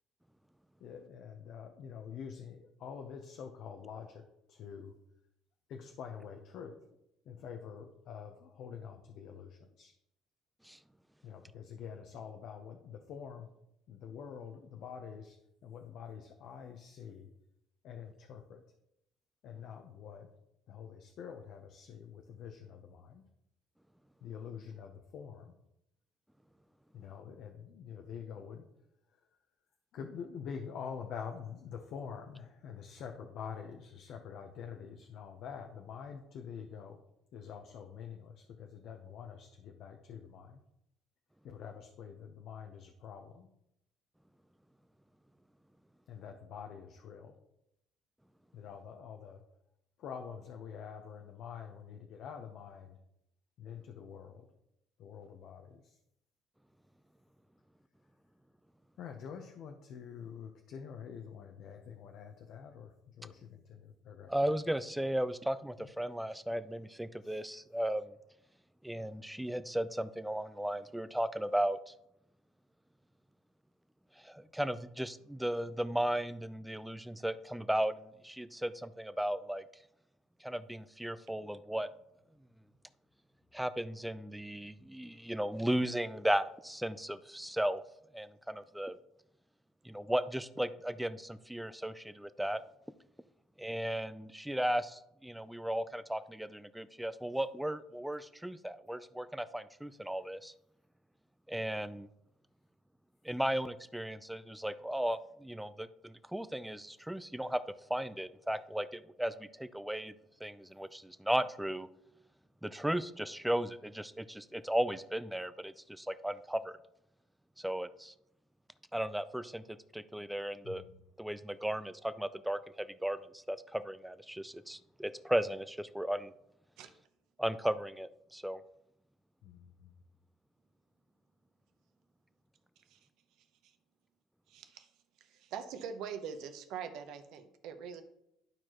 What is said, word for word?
and uh, you know, using all of its so-called logic to explain away truth in favor of holding on to the illusions. You know, because again, it's all about what the form, the world, the bodies, and what the body's eyes see and interpret, and not what the Holy Spirit would have us see with the vision of the mind, the illusion of the form. You know, and you know, the ego would could be all about the form and the separate bodies, the separate identities, and all that. The mind to the ego is also meaningless because it doesn't want us to get back to the mind. It would have us believe that the mind is a problem and that the body is real. That all the all the problems that we have are in the mind. We need to get out of the mind and into the world, the world of bodies. All right, Joyce, you want to continue, or either one of you, anything you want to add to that, or Joyce, you continue the paragraph? I was going to say, I was talking with a friend last night, it made me think of this, um, and she had said something along the lines, we were talking about kind of just the, the mind and the illusions that come about, and she had said something about like kind of being fearful of what happens in the, you know, losing that sense of self and kind of the, you know, what, just like, again, some fear associated with that. And she had asked, you know, we were all kind of talking together in a group. She asked, well, what, where, well, where's truth at? Where's, where can I find truth in all this? And in my own experience, it was like, oh, you know, the, the cool thing is truth, you don't have to find it. In fact, like it, as we take away the things in which is not true, the truth just shows it. It just, it's just, it's always been there, but it's just like uncovered. So it's, I don't know, that first sentence particularly there in the, the ways in the garments, talking about the dark and heavy garments, that's covering that. It's just, it's it's present. It's just we're un, uncovering it. So. That's a good way to describe it, I think. It really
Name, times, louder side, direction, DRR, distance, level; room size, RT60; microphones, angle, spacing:
voice 1, 0.8-4.2 4.5-4.9 5.7-6.8 7.3-9.9 11.2-13.5 13.9-15.4 15.6-17.3 17.8-18.6 19.4-20.3 20.7-23.2 24.2-25.5 26.9-28.6 29.9-37.0 37.3-40.6 41.4-43.5 46.1-47.3 48.5-49.4 50.0-53.0 53.6-54.5 55.0-56.0 59.0-64.5 65.8-65.9 67.2-67.4 120.6-121.0 129.4-129.9, left 7 dB, 65° left, 4 dB, 0.8 m, -46 dB
voice 2, 64.3-68.1 68.8-71.9 74.2-79.6 80.4-81.9 83.5-87.8 88.1-88.9 89.8-92.6 93.6-100.5 101.5-102.1 103.2-107.6 107.9-110.1 110.4-111.9 112.6-116.7 117.6-118.1 118.9-120.8 121.2-126.3 127.4-128.6, right 1 dB, 5° right, 13 dB, 0.4 m, -35 dB
voice 3, 134.5-134.9 135.2-138.0, right 7 dB, 75° right, 8 dB, 0.8 m, -43 dB
11.5 x 4.5 x 3.0 m, 0.81 s
supercardioid pair, 90°, 0 cm